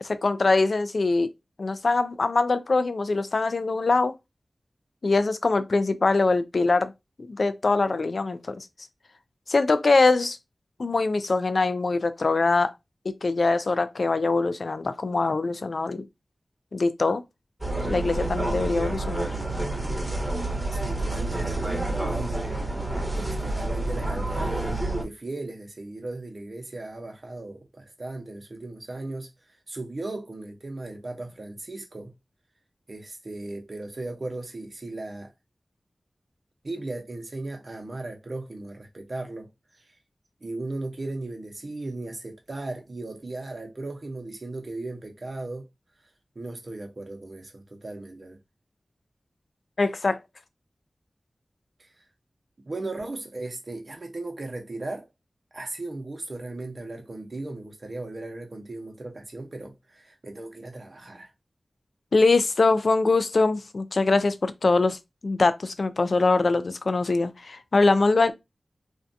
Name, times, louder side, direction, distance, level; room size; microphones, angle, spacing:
voice 1, 0.0-1.3 1.6-4.1 5.0-6.9 7.3-8.7 9.5-10.4 10.8-12.7 13.1-16.0 16.7-17.2 17.8-19.3 49.8-50.2 62.1-68.3, left 3 dB, 70° left, 0.3 m, -23 dB
sound 1, 17.6-25.0, right 2 dB, 20° right, 1.0 m, -28 dB
voice 2, 20.7-22.6 23.1-29.3 29.7-32.1 32.9-35.3 36.6-39.5 40.4-45.7 46.4-48.4 51.8-51.9 52.7-55.1 55.5-61.3, right 2 dB, 60° right, 0.7 m, -37 dB
2.5 x 2.2 x 2.6 m
cardioid pair, 45°, 0 cm